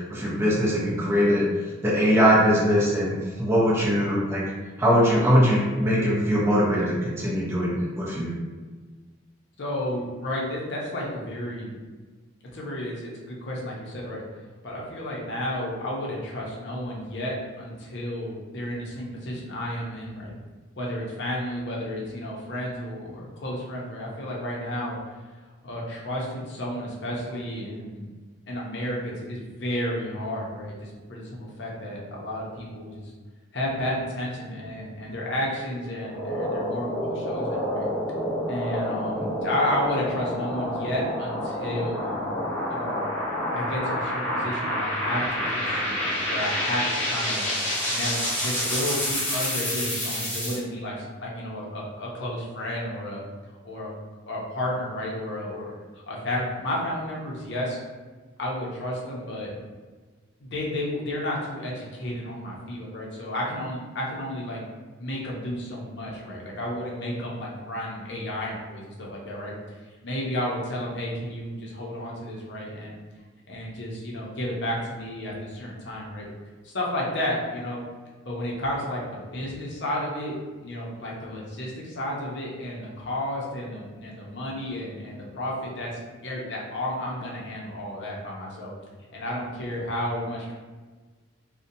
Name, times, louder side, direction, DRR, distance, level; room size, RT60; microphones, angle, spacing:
voice 1, 0.1-1.5 1.8-4.4 4.8-8.3, equal, 15° right, -6 dB, 0.4 m, -21 dB
voice 2, 9.6-11.7 12.5-14.2 14.6-20.4 20.8-25.0 25.6-28.0 28.5-33.1 33.5-37.9 38.5-42.4 42.7-43.0 43.5-47.5 47.9-53.2 53.6-53.9 54.2-55.7 56.1-57.8 58.4-59.5 60.4-64.6 65.0-69.8 70.0-73.0 73.5-76.3 76.6-77.8 78.3-80.3 80.6-85.9 86.2-88.7 89.1-90.5, left 1 dB, 60° left, -3 dB, 0.6 m, -32 dB
Long Pitched Panned Riser, 36.0-50.6, equal, 10° left, 0.7 m, -28 dB
2.6 x 2.1 x 2.6 m, 1.4 s
head